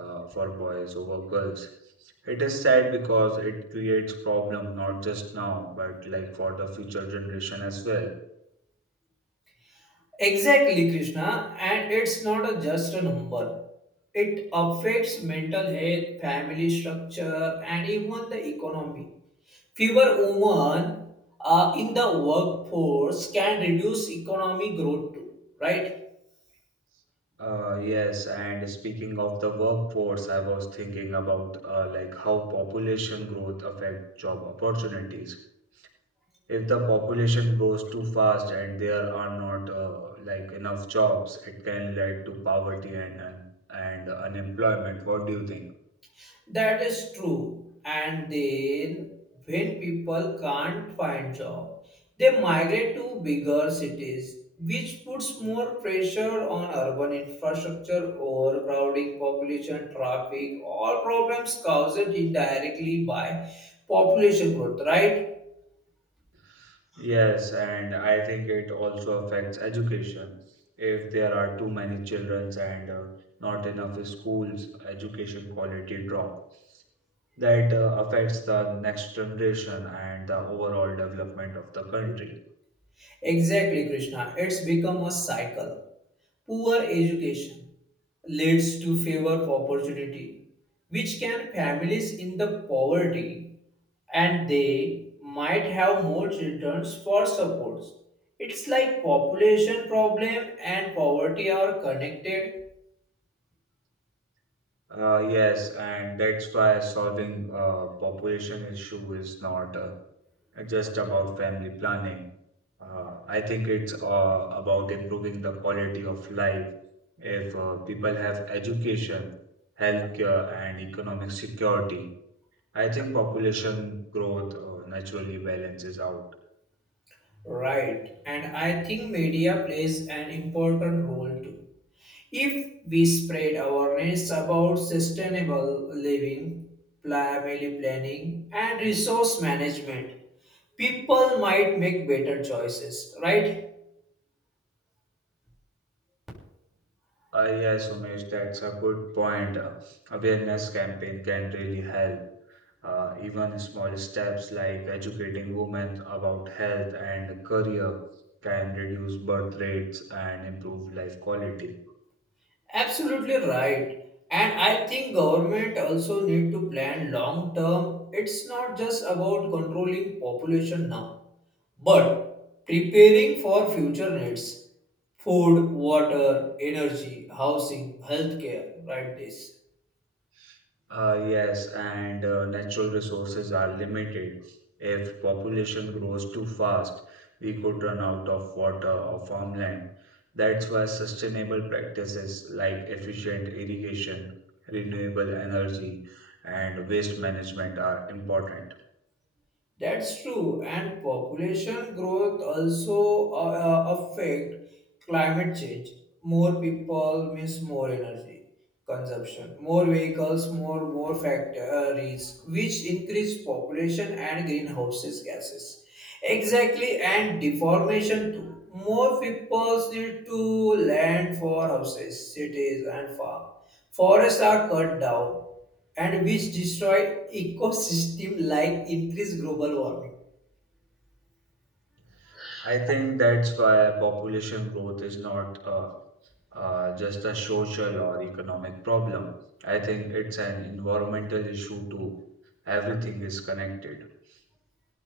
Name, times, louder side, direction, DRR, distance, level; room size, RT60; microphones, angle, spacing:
voice 1, 0.0-1.7 2.2-8.2 27.4-35.4 36.5-43.4 43.7-45.6 66.5-70.3 70.8-73.1 73.4-76.3 77.4-82.3 104.9-109.9 110.5-112.3 112.8-116.7 117.2-119.3 119.8-122.1 122.7-126.2 147.3-152.2 152.8-158.0 158.4-161.7 180.4-180.5 180.9-184.3 184.8-189.8 190.3-194.3 194.7-198.6 232.6-235.9 236.5-239.3 239.6-242.1 242.7-244.0, right 3 dB, 90° right, 0 dB, 4.6 m, -28 dB
voice 2, 10.2-13.7 14.1-19.1 19.8-21.1 21.4-25.2 25.6-25.9 46.2-49.1 49.5-51.8 52.2-54.3 54.6-65.2 83.2-85.8 86.5-87.5 88.2-90.3 90.9-93.6 94.1-97.9 98.4-102.5 127.4-128.0 128.2-131.6 132.1-136.7 137.0-140.0 140.8-143.7 162.7-163.9 164.3-171.2 171.8-172.3 172.7-174.5 175.3-179.5 199.8-204.6 205.1-205.8 206.2-208.4 208.9-223.4 224.0-225.4 226.0-230.1 232.3-232.7, equal, ahead, -5 dB, 7.1 m, -25 dB
20.0 x 14.5 x 3.7 m, 0.75 s
head